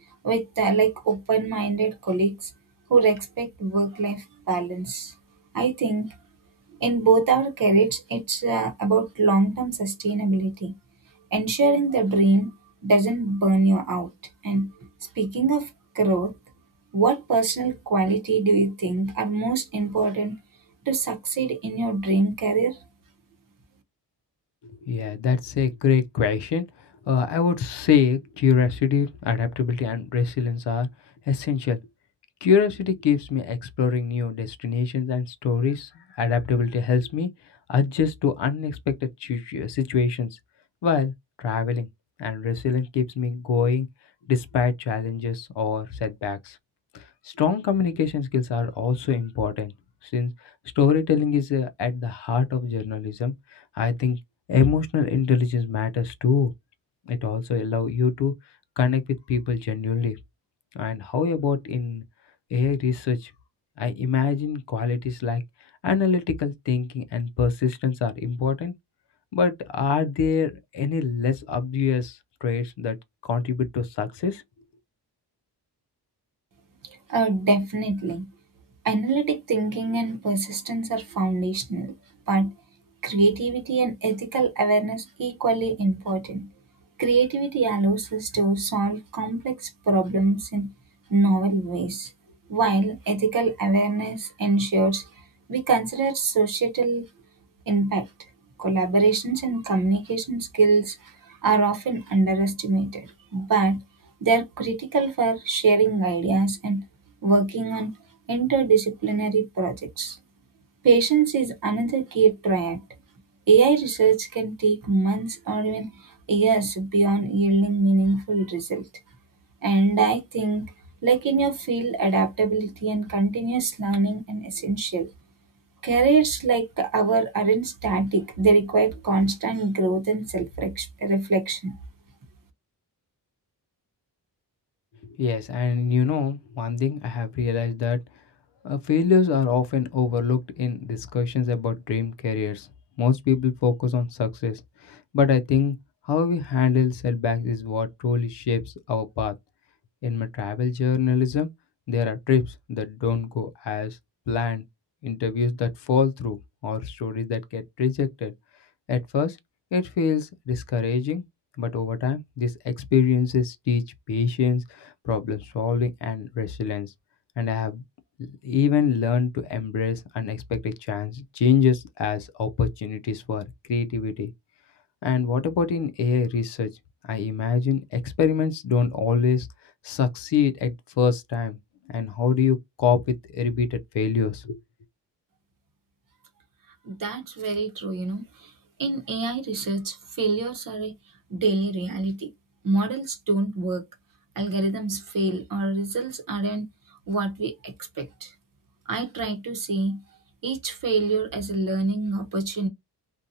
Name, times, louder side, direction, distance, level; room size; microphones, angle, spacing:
voice 1, 0.2-2.5 2.9-5.1 5.5-6.1 6.8-10.7 11.3-12.5 12.8-14.1 14.4-14.7 15.2-15.7 15.9-16.3 16.9-20.3 20.9-22.8 76.8-78.3 78.8-81.9 82.3-82.5 83.0-86.5 87.0-89.6 89.9-90.7 91.1-92.1 92.5-95.0 95.5-97.0 97.7-98.0 98.6-100.9 101.4-103.1 103.3-103.8 104.2-106.8 107.2-107.9 108.3-110.2 110.8-112.8 113.5-115.9 116.3-118.8 119.6-120.7 121.0-125.1 125.8-131.8 186.9-188.2 188.8-190.9 191.3-192.3 192.6-193.8 194.4-196.6 197.1-198.3 198.9-200.0 200.4-202.7, right 4 dB, 50° right, 0.8 m, -23 dB
voice 2, 24.6-26.7 27.1-30.9 31.3-31.8 32.4-37.3 37.7-40.3 40.8-41.1 41.4-41.9 42.2-43.9 44.3-46.6 46.9-49.7 50.0-50.3 50.8-53.3 53.7-54.2 54.5-56.5 57.1-58.3 58.8-60.2 60.7-62.0 62.5-63.3 63.8-65.4 65.8-68.7 69.3-73.0 73.2-74.4 135.0-138.0 138.6-142.7 143.0-145.8 146.0-149.3 150.0-151.5 151.9-154.0 154.3-154.6 155.0-158.3 158.9-159.4 159.7-161.2 161.6-166.9 167.4-167.8 168.4-173.4 173.7-174.3 175.0-176.7 177.1-179.5 179.8-181.6 181.9-184.6, left 6 dB, 75° left, 0.5 m, -24 dB
2.6 x 2.2 x 2.6 m
wide cardioid pair, 120°, 42 cm